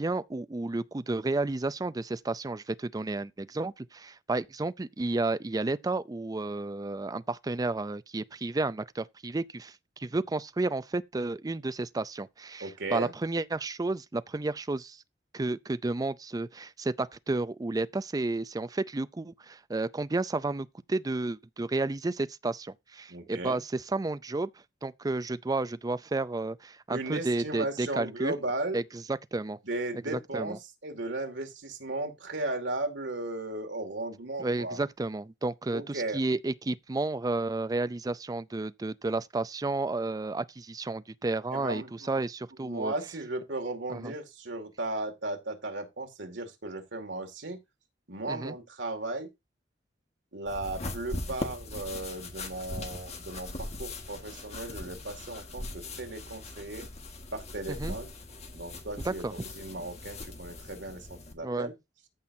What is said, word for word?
bien ou, ou le coût de réalisation de ces stations. Je vais te donner un exemple. Par exemple, il y a, il y a l'État ou euh, un partenaire euh, qui est privé, un acteur privé qui, f- qui veut construire en fait euh, une de ces stations. Ok. Bah, la première chose, la première chose que, que demande ce- cet acteur ou l'État, c'est, c'est en fait le coût. Euh, combien ça va me coûter de, de réaliser cette station? Ok. Et bah, c'est ça mon job. Donc, euh, je dois, je dois faire euh, un Une peu des, des, des estimation calculs. globale Exactement, des exactement. dépenses et de l'investissement préalable euh, au rendement, Oui, quoi. exactement. Donc, euh, tout Ok. ce qui est équipement, euh, réalisation de, de, de la station, euh, acquisition du Eh terrain et ben, tout ça, et surtout... euh, moi, si je peux uhum, rebondir sur ta, ta, ta, ta réponse et dire ce que je fais moi aussi, moi, mhm, mon travail, la plupart euh, de mon, de mon parcours professionnel, je l'ai passé en tant que téléconseiller par mhm. téléphone. Donc, toi qui es D'accord. d'origine marocaine, tu connais très bien les centres Ouais, d'appel.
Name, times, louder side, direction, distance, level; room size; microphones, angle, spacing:
voice 1, 0.0-15.0 15.3-24.5 24.8-28.3 28.7-29.6 30.1-30.6 34.4-42.9 43.9-44.1 48.3-48.6 57.7-58.0 59.0-59.5 61.4-61.7, right 2 dB, 20° right, 0.4 m, -32 dB
voice 2, 12.6-13.1 23.1-23.6 26.9-28.8 29.6-30.6 30.8-34.8 35.7-36.2 41.5-42.1 42.6-47.6 48.1-49.3 50.3-56.8 57.3-58.1 58.5-61.1 61.3-61.8, right 2 dB, 90° right, 2.2 m, -36 dB
sound 1, 50.5-61.3, left 2 dB, 40° left, 1.5 m, -40 dB
14.0 x 6.1 x 2.7 m
head